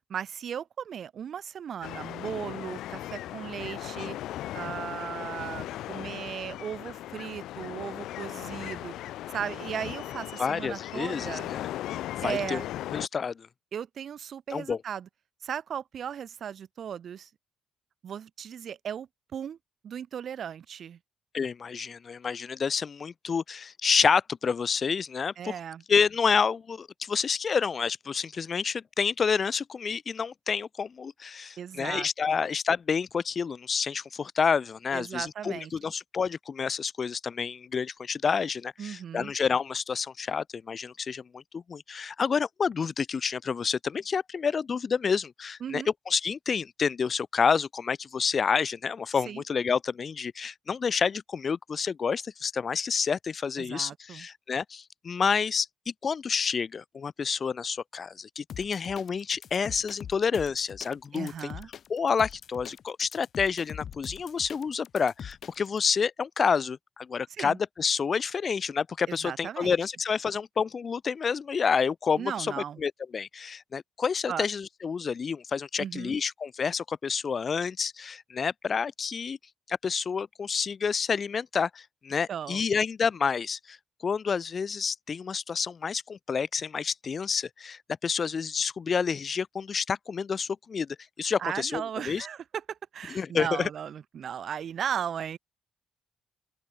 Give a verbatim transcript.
Mas se eu comer uma semana bolo, café com leite, hã, comer ovo frito, ovo cozido, sabe, e aí eu faço a semana Várias vezes, toda né, vai ter é. um resultado. Eu tenho um super Tão bom. resultado. Sabe qual é o pior resultado de todos? Vou te dizer, é o pum do intolerante. Eu imagino, eu imagino, e deve ser muito chato pra vocês, né, É. porque não é algo que vocês queiram, é tipo, simplesmente tem intolerância, comi e não tenho como, né, Exato. estar estar bem com aquilo, não se sente confortável, né, às vezes em público não Exatamente. se pode comer essas coisas também em grande quantidade, né, pra não Uhum. gerar uma situação chata, eu imagino que seja muito ruim. Agora, uma dúvida que eu tinha pra você também, que é a primeira dúvida mesmo, né, Uhum. eu consegui enten entender o seu caso, como é que você age, né, uma forma Sim. muito legal também de não deixar de comer o que você gosta, que você tá mais que certa em fazer isso, Exato. né, mas e quando chega uma pessoa na sua casa que tenha realmente essas intolerâncias a glúten Aham. ou a lactose, qual estratégia ali na cozinha você usa pra porque você é um caso, agora Sim. cada pessoa é diferente, não é porque a pessoa tem intolerância Exatamente. que você vai fazer um pão com glúten mesmo e, "ah, eu como, a Não, pessoa vai não. comer também", né. Quais Ó estratégias você usa ali, um faz um Uhum. checklist, conversa com a pessoa antes, né, pra que a pessoa consiga se alimentar, né. Então E ainda mais, quando às vezes tem uma situação mais complexa e mais tensa, da pessoa às vezes descobrir alergia quando está comendo a sua comida. Isso já Ah aconteceu não. alguma vez? Não, não, não, aí não, hein.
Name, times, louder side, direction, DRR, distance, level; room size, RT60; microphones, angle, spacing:
voice 1, 0.1-4.2 4.5-8.9 9.3-11.5 12.2-12.7 13.7-15.1 15.4-17.3 18.0-19.6 19.8-21.0 25.4-25.8 31.6-32.4 34.9-35.9 38.8-39.3 45.6-45.9 49.3-49.4 53.6-54.3 61.1-61.7 67.4-67.6 69.1-69.7 72.2-72.8 74.3-74.4 75.8-76.2 82.3-82.6 91.4-95.4, right 8 dB, 60° right, 2.9 m, -36 dB
sound 1, 1.8-13.1, left 14 dB, 85° left, 1.1 m, -37 dB
voice 2, 10.4-11.6 12.2-12.6 12.9-13.5 14.5-14.8 21.3-25.5 25.9-61.5 61.9-79.4 79.7-83.8 84.0-90.9 91.2-92.3 93.1-93.7, left 6 dB, 45° left, 0.4 m, -29 dB
sound 2, 58.5-65.8, left 8 dB, 60° left, 1.7 m, -43 dB
open air
cardioid pair, 90°, 0 cm